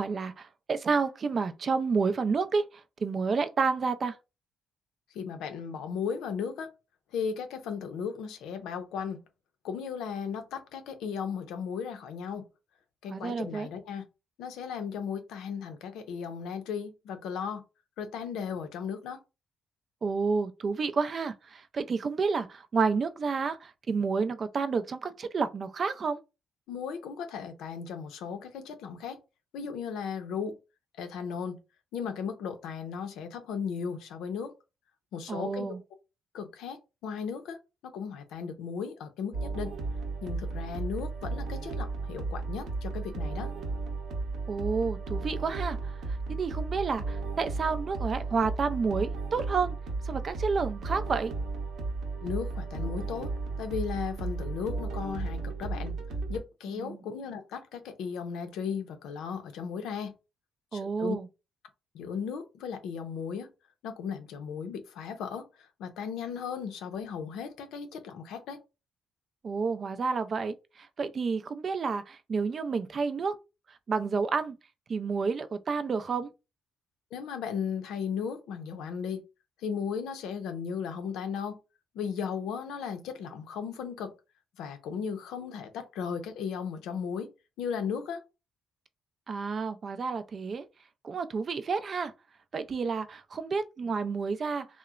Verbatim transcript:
Hỏi là tại sao khi mà cho muối vào nước ấy, thì muối lại tan ra ta? Khi mà bạn bỏ muối vào nước á, thì các cái phân tử nước nó sẽ bao quanh, cũng như là nó tách các cái ion ở trong muối ra khỏi nhau. Cái Hóa quá ra là trình này vậy. đó nha, nó sẽ làm cho muối tan thành các cái ion natri và clo, rồi tan đều ở trong nước đó. Ồ, thú vị quá ha! Vậy thì không biết là ngoài nước ra á, thì muối nó có tan được trong các chất lỏng nào khác không? Muối cũng có thể tan trong một số các cái chất lỏng khác, ví dụ như là rượu, ethanol, nhưng mà cái mức độ tan nó sẽ thấp hơn nhiều so với nước. Một Ồ, số cái dung cực khác ngoài nước á, nó cũng hòa tan được muối ở cái mức nhất định, nhưng thực ra nước vẫn là cái chất lỏng hiệu quả nhất cho cái việc này đó. ồ, thú vị quá ha! Thế thì không biết là tại sao nước nó lại hòa tan muối tốt hơn so với các chất lỏng khác vậy? Nước hòa tan muối tốt, tại vì là phân tử nước nó có hai cực đó bạn, giúp kéo cũng như là tách các cái ion natri và clo ở trong muối ra. Ồ, Sự tương giữa nước với lại ion muối á, nó cũng làm cho muối bị phá vỡ và tan nhanh hơn so với hầu hết các cái chất lỏng khác đấy. ồ, hóa ra là vậy. Vậy thì không biết là nếu như mình thay nước bằng dầu ăn thì muối liệu có tan được không? Nếu mà bạn thay nước bằng dầu ăn đi, thì muối nó sẽ gần như là không tan đâu. Vì dầu á, nó là chất lỏng không phân cực và cũng như không thể tách rời các ion ở trong muối như là nước á. À, hóa ra là thế, cũng là thú vị phết ha. Vậy thì là không biết ngoài muối ra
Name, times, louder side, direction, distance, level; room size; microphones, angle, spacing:
voice 1, 0.0-4.2 13.1-13.7 20.0-26.2 35.3-35.8 44.5-49.7 50.0-51.3 56.7-57.0 60.7-61.3 69.4-73.4 73.7-74.6 74.9-76.3 89.3-90.7 91.0-92.1 92.5-94.7, right 5 dB, 45° right, 0.3 m, -30 dB
voice 2, 5.1-6.7 7.1-9.2 9.6-12.5 13.0-14.0 14.4-17.6 18.0-19.2 26.7-29.2 29.5-30.6 31.0-31.6 31.9-34.5 35.1-35.7 36.3-37.6 37.8-39.7 40.2-43.5 52.2-53.3 53.6-55.9 56.3-60.1 60.7-61.2 61.9-63.5 63.8-65.5 65.8-68.6 77.1-79.2 79.6-81.6 81.9-84.1 84.6-87.3 87.6-88.2, left 6 dB, 85° left, 0.5 m, -36 dB
sound 1, 39.3-56.4, right 3 dB, 75° right, 0.7 m, -34 dB
2.8 x 2.0 x 2.4 m
cardioid pair, 90°, 0 cm